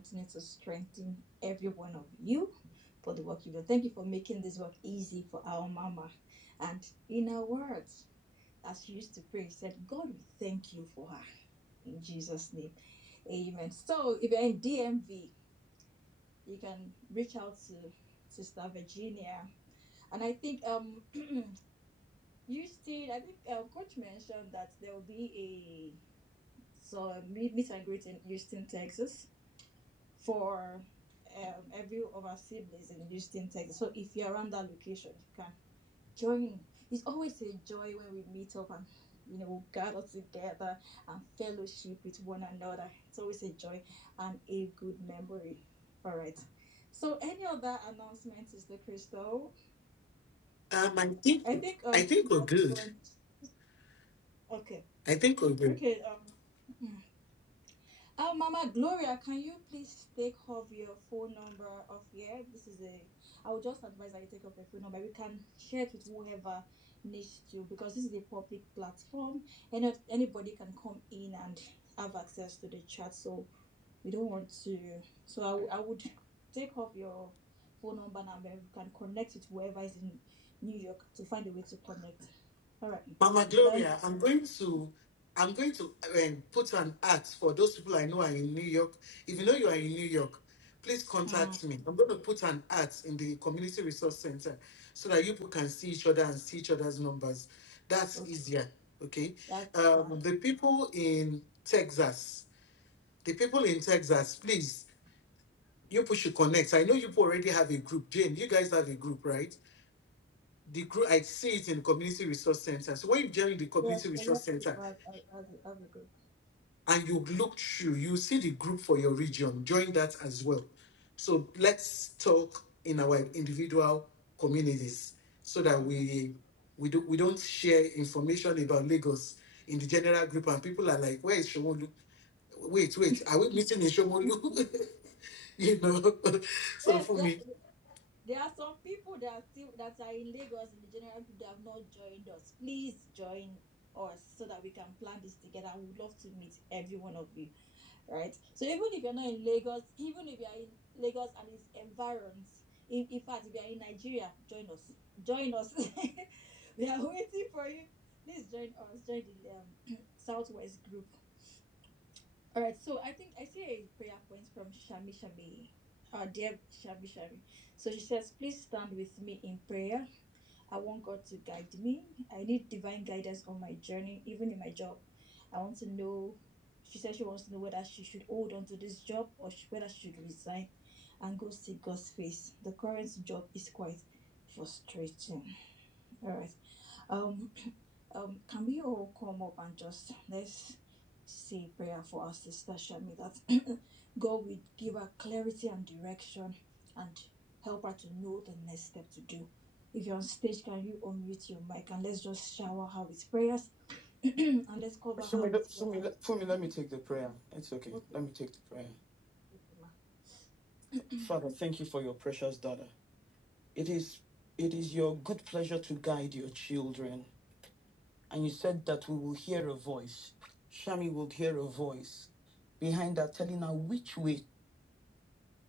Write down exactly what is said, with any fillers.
continue to strengthen every one of you for the work you do. Thank you for making this work easy for our mama. And in her words, as she used to pray, she said, God will thank you for her. In Jesus' name, amen. So if you're in D M V, you can reach out to Sister Virginia. And I think um you still, I think uh, Coach mentioned that there will be a so a meet and greet in Houston, Texas, for um, every of our siblings in Houston, Texas. So if you're around that location, you can join. It's always a joy when we meet up and, you know, gather together and fellowship with one another. It's always a joy and a good memory. All right. So any other announcements, Sister Crystal? Um, I think I think um, I think we're good. Okay. I think we're good. Okay. Um. Oh, Mama Gloria, can you please take off your phone number off here? This is a. I would just advise that you take off your phone number. We can share it with whoever needs to, because this is a public platform and not anybody can come in and have access to the chat. So we don't want to. So I, I would take off your phone number and we can connect it to whoever is in New York to find a way to connect. All right, Mama Gloria, I'm going to. I'm going to um, put an ad for those people I know are in New York. If you know you are in New York, please contact mm. me. I'm going to put an ad in the Community Resource Center so that you people can see each other and see each other's numbers. That's okay. Easier, okay? Um, the people in Texas, the people in Texas, please, you people should connect. I know you people already have a group. Jane, you guys have a group, right? The group, I see it in the Community Resource Center. So when you join the Community yes, Resource Center, I, I, I, I and you look through, you see the group for your region. Join that as well. So let's talk in our individual communities so that we we do we don't share information about Lagos in the general group and people are like, where is Shomolu? Wait, wait, are we meeting in Shomolu? You know, so yes, for yes. me. There are some people that are still that are in Lagos in the general group that have not joined us. Please join us so that we can plan this together. I would love to meet every one of you, right? So even if you're not in Lagos, even if you're in Lagos and its environs, in, in fact, if you're in Nigeria, join us. Join us. We are waiting for you. Please join us. Join the um, Southwest group. All right. So I think I see a prayer point from Shami Shami. Our dear Shami Shami. So she says, please stand with me in prayer. I want God to guide me. I need divine guidance on my journey, even in my job. I want to know, she says she wants to know whether she should hold on to this job or whether she should resign and go see God's face. The current job is quite frustrating. All right. Um, um, can we all come up and just, let's say prayer for our sister Shami, that God will give her clarity and direction and help her to know the next step to do. If you're on stage, can you unmute your mic and let's just shower her with prayers and let's cover so her. Me, so me, for me, let me take the prayer. It's okay. okay. Let me take the prayer. Father, thank you for your precious daughter. It is, it is your good pleasure to guide your children. And you said that we will hear a voice. Shami will hear a voice behind that telling her which way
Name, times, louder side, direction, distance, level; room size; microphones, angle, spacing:
voice 1, 0.0-8.0 8.4-11.5 11.8-15.3 16.5-18.0 18.3-19.5 19.8-21.6 22.5-26.0 26.8-29.3 29.6-29.7 30.2-30.9 31.2-35.5 36.2-45.6 46.0-49.7 51.4-52.1 52.8-52.9 54.5-54.8 55.6-56.3 56.8-57.1 57.8-73.6 74.0-76.1 76.5-77.3 77.8-82.4 82.8-83.2 83.6-83.8 91.3-91.6 98.1-98.3 99.5-99.7 100.0-100.1 113.8-114.4 114.7-116.1 125.8-125.9 133.1-133.2 134.2-134.3 136.8-137.3 138.2-143.6 143.9-152.4 152.9-154.8 155.2-157.9 158.3-161.0 161.4-161.6 162.5-165.7 166.1-176.4 176.8-184.0 184.5-185.9 186.2-187.7 188.1-190.8 191.3-196.6 197.0-197.3 197.6-199.5 199.9-205.6 207.9-208.0 209.7-209.9 210.3-210.5 210.9-211.4, right 1 dB, 25° right, 1.8 m, -41 dB
voice 2, 50.7-51.6 51.9-52.8 55.1-55.8 83.2-84.9 85.4-90.4 90.8-97.4 97.9-98.7 99.0-102.4 103.2-104.8 105.9-109.6 110.7-114.8 116.9-120.7 121.2-124.1 124.4-125.1 125.4-126.4 126.8-129.3 129.7-131.9 132.6-135.0 135.2-137.3, left 3 dB, 80° left, 0.6 m, -30 dB
voice 3, 205.2-208.9 211.2-212.9 213.8-214.2 214.6-217.3 218.3-220.3 220.7-222.3 222.8-224.4, equal, 5° right, 1.2 m, -37 dB
9.3 x 4.3 x 2.7 m
head